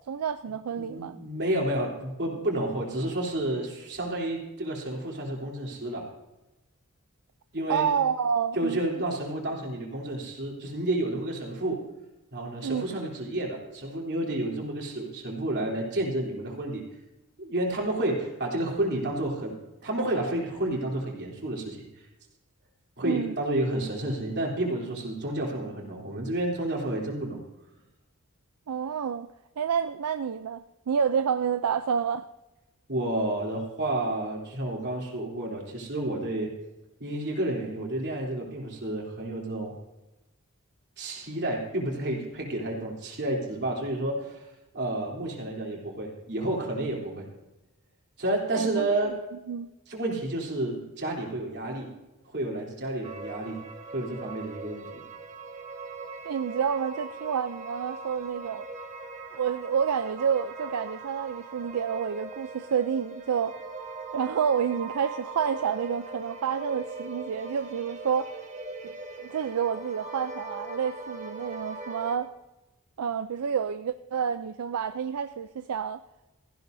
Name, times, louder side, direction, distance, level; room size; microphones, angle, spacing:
voice 1, 0.1-1.1 7.7-8.8 12.6-13.0 23.0-23.3 28.7-29.3 29.6-32.3 48.5-49.2 49.5-49.7 56.3-58.7 59.3-63.6 64.1-68.4 68.8-72.3 73.0-76.0, right 7 dB, 90° right, 0.4 m, -29 dB
voice 2, 0.7-6.1 7.5-7.9 8.5-11.8 12.3-16.8 17.4-21.8 23.0-27.4 32.9-36.5 37.0-39.7 41.0-44.5 44.7-47.3 48.2-49.1 49.9-51.9 52.3-53.6 53.9-54.9, right 1 dB, 50° right, 3.3 m, -30 dB
sound 1, 53.0-72.2, right 3 dB, 35° right, 1.6 m, -40 dB
16.5 x 15.0 x 2.7 m
head